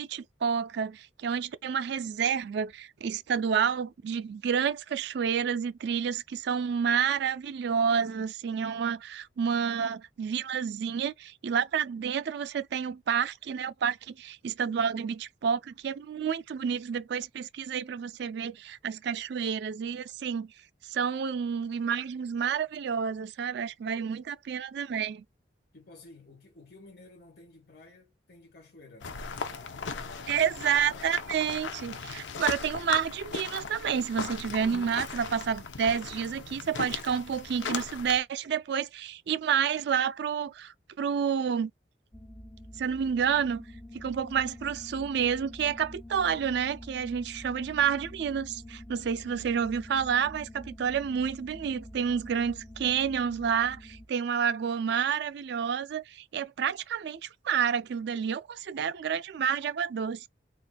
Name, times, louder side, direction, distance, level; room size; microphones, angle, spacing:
voice 1, 0.0-20.5 20.9-25.2 30.3-41.7 42.8-43.6 43.9-60.3, right 7 dB, 65° right, 0.3 m, -29 dB
voice 2, 25.7-30.4 30.8-31.1, left 2 dB, 60° left, 1.2 m, -53 dB
Footsteps forest, 29.0-38.2, left 5 dB, 90° left, 0.6 m, -37 dB
sound 1, 42.1-54.1, left 1 dB, 15° left, 0.5 m, -47 dB
4.2 x 2.4 x 2.2 m
head